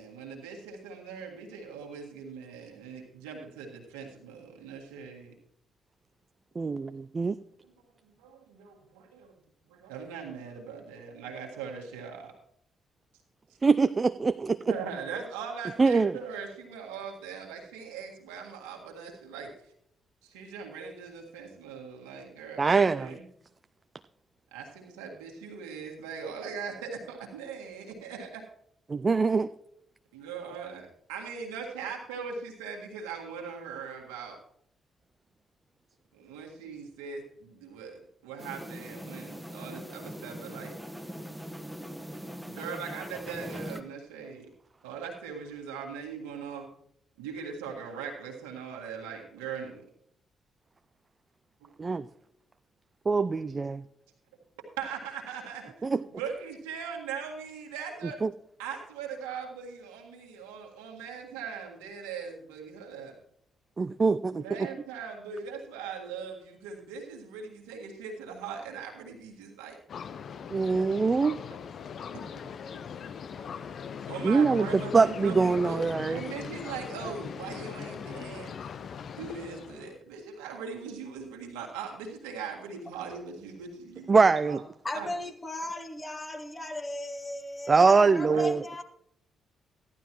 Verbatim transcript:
When the bitch says something to her, bitch, they always get mad and they jump into the defense mode. No shade. Mm-hmm. I'm not mad about that. Like I told her, she off. That's all I said to her. She went all down. Like, she asked why I'm up and then she, like, she jumped right into the defense mode. Like, girl. Damn. I see what type of bitch you is. Like, all I got is my name. Girl, I mean, no, I felt what she said because I went on her about when she said what, what happened when all this other stuff. But, like, girl, like, I let that go. No shade. All I said was you was off. Now you going off. You get to talking reckless and all that. Like, girl. Mm. Poor B J. But you still know me. That's a, I swear to God, Boogie, on me, on, on man time, dead ass Boogie. Hold up. Man time, Boogie. That's why I love you. Because bitches really be taking shit to the heart, and I really be just like, mm-hmm. Oh, you know what the fuck be going on, right? And she's like, oh, why you ain't do this, do that? Bitch, if I really wish you was really like, oh, bitch, you think I really party with you, bitch. Right. I really party, yada, yada. Oh, Lord.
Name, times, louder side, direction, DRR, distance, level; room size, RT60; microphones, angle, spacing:
voice 1, 0.0-5.3 8.2-9.3 9.7-12.3 14.7-19.5 20.2-23.3 24.5-28.4 30.1-34.4 36.1-40.7 42.5-44.5 44.8-46.7 47.2-49.8 51.6-51.7 54.8-55.7 56.1-58.2 58.6-63.1 64.3-69.8 72.1-72.2 74.1-78.5 79.2-84.2 84.4-84.6 84.9-85.1 88.3-88.5, right 6 dB, 80° right, 0 dB, 1.8 m, -40 dB
voice 2, 6.6-7.4 13.6-14.7 15.8-16.2 22.6-23.2 28.9-29.5 51.8-52.0 53.1-53.8 55.8-56.0 58.2-58.3 63.8-64.4 70.5-71.3 74.2-76.2 84.1-84.6 87.7-88.6, right 4 dB, 35° right, 12 dB, 0.4 m, -23 dB
sound 1, 38.4-43.8, equal, ahead, 1.3 m, -41 dB
sound 2, 69.9-80.0, left 7 dB, 55° left, 0.5 m, -40 dB
voice 3, 84.8-88.8, left 1 dB, 25° left, 5 dB, 1.6 m, -36 dB
14.5 x 11.5 x 3.0 m, 0.72 s
hypercardioid pair, 40°, 0 cm